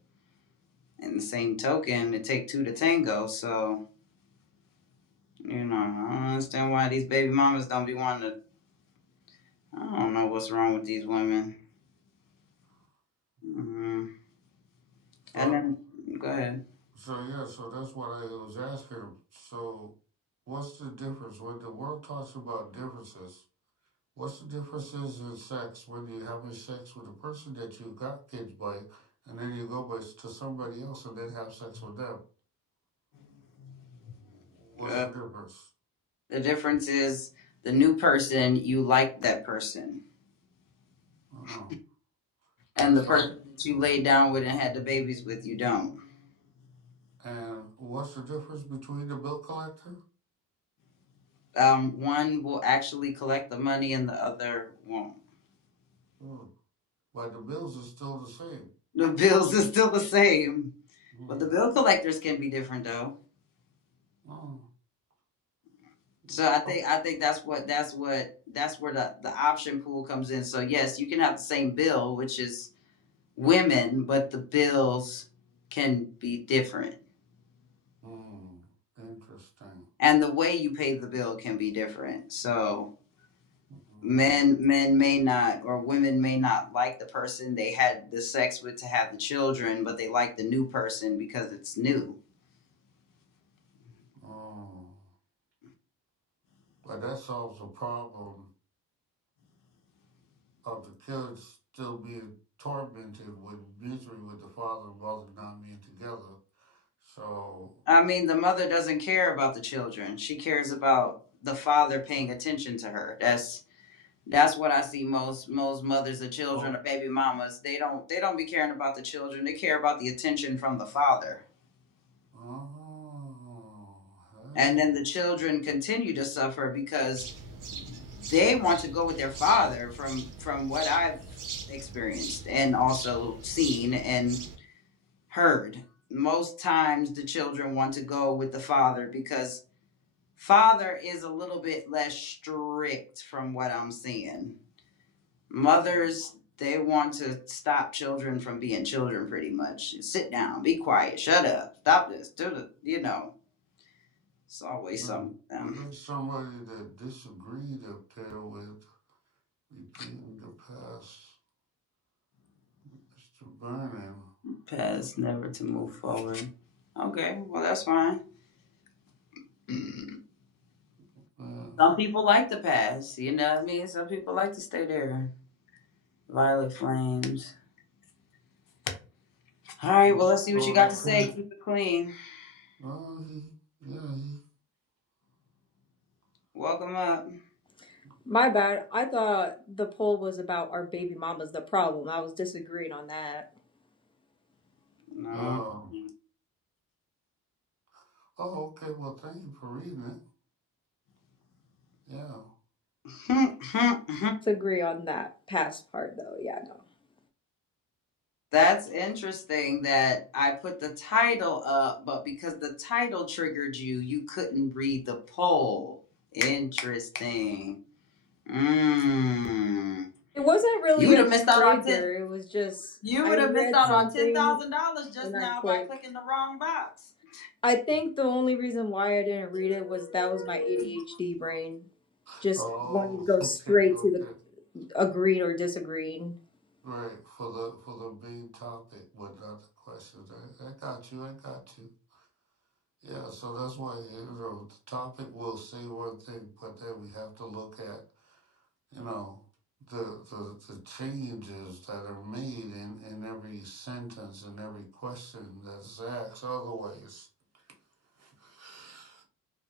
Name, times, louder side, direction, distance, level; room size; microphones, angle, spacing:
voice 1, 1.0-3.8 5.4-8.3 9.7-11.5 13.4-14.1 15.3-15.7 16.0-16.6 34.8-35.0 36.3-37.3 37.6-40.0 41.5-41.6 42.8-43.3 43.6-46.1 51.5-55.1 58.9-60.7 61.3-63.1 66.3-72.7 73.4-75.2 75.7-76.9 80.0-82.9 84.0-92.1 107.9-111.1 111.4-113.6 114.3-121.4 124.5-127.3 127.8-131.2 131.7-134.4 135.3-135.8 136.1-139.6 140.4-144.5 145.5-146.3 146.6-153.3 154.5-155.8 159.9-160.1 164.4-166.5 167.0-168.2 169.7-170.2 171.8-175.3 176.3-177.5 179.7-181.3 181.7-182.5 186.5-187.4 195.1-195.6 203.0-204.3 208.5-216.0 216.3-217.8 218.5-220.1 221.0-222.0 223.0-226.9 227.3-227.5 229.7-230.9, left 5 dB, 65° left, 0.7 m, -27 dB
voice 2, 16.9-19.9 20.5-23.4 24.2-32.2 34.3-35.7 41.3-41.8 43.1-43.3 47.2-50.0 56.2-56.5 57.1-58.7 61.1-61.5 64.2-64.7 66.3-66.8 78.0-78.6 79.0-79.8 83.7-84.3 94.2-95.0 96.8-98.5 100.6-107.8 116.5-116.7 122.3-125.0 125.3-125.5 145.9-146.1 155.0-159.0 159.7-161.4 162.9-164.3 165.0-165.1 171.4-171.8 180.0-180.2 180.5-181.3 182.8-183.5 183.8-184.4 188.0-188.1 195.3-195.9 197.9-200.2 202.1-202.5 212.0-212.1 223.8-224.0 232.3-234.3 236.8-242.3 243.0-248.4 248.9-249.4 249.9-257.3 258.2-259.2, right 3 dB, 45° right, 0.9 m, -40 dB
sound 1, 127.1-134.6, right 5 dB, 60° right, 0.6 m, -40 dB
voice 3, 188.3-193.4 204.5-206.7 220.3-221.2 221.6-224.6 225.2-225.8 227.6-231.9 232.4-232.6 232.9-234.2 234.7-236.3, left 3 dB, 15° left, 0.4 m, -28 dB
2.3 x 2.1 x 2.8 m
supercardioid pair, 60°, 36 cm